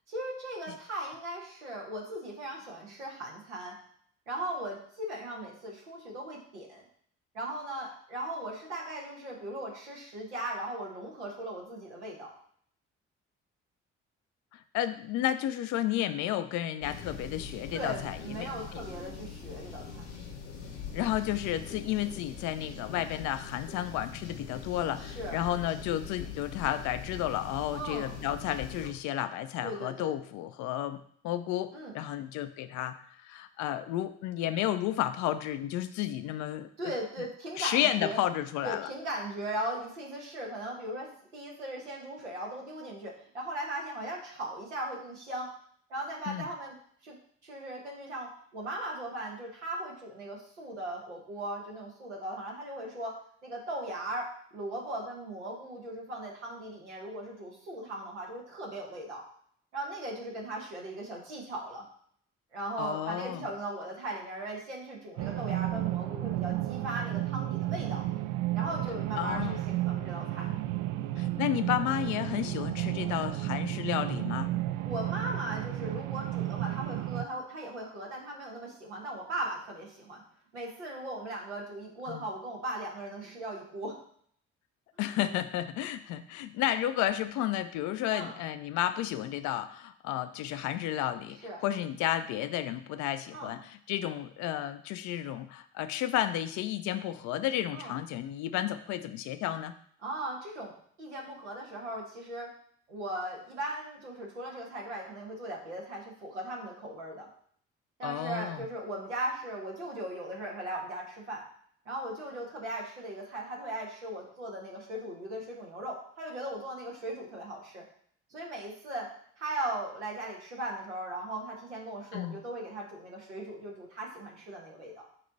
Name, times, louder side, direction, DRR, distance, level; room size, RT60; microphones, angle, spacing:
voice 1, 0.1-3.8 4.3-6.8 7.3-12.3 17.7-20.2 25.0-25.5 27.7-28.1 29.6-30.2 31.7-31.9 36.8-38.2 38.6-45.5 45.9-46.8 47.0-47.2 47.4-59.2 59.7-61.8 62.5-68.0 68.5-70.7 74.8-80.2 80.5-84.0 88.1-88.3 91.4-91.6 93.3-93.5 97.7-98.0 100.0-102.5 102.9-107.3 108.0-111.4 111.8-117.8 118.3-119.1 119.4-125.1, right 1 dB, 85° right, -2 dB, 1.3 m, -38 dB
voice 2, 14.5-18.8 20.9-36.7 37.6-38.9 46.3-46.5 62.8-63.5 69.2-69.6 71.2-74.5 82.1-82.2 85.0-99.7 108.0-108.7 122.1-122.4, left 12 dB, 55° left, 11 dB, 0.6 m, -32 dB
sound 1, 16.8-28.9, left 5 dB, 80° left, 1.0 m, -42 dB
sound 2, 65.2-77.3, right 15 dB, 60° right, 0.5 m, -32 dB
8.6 x 2.9 x 4.0 m, 0.62 s
figure-of-eight pair, 45°, 35 cm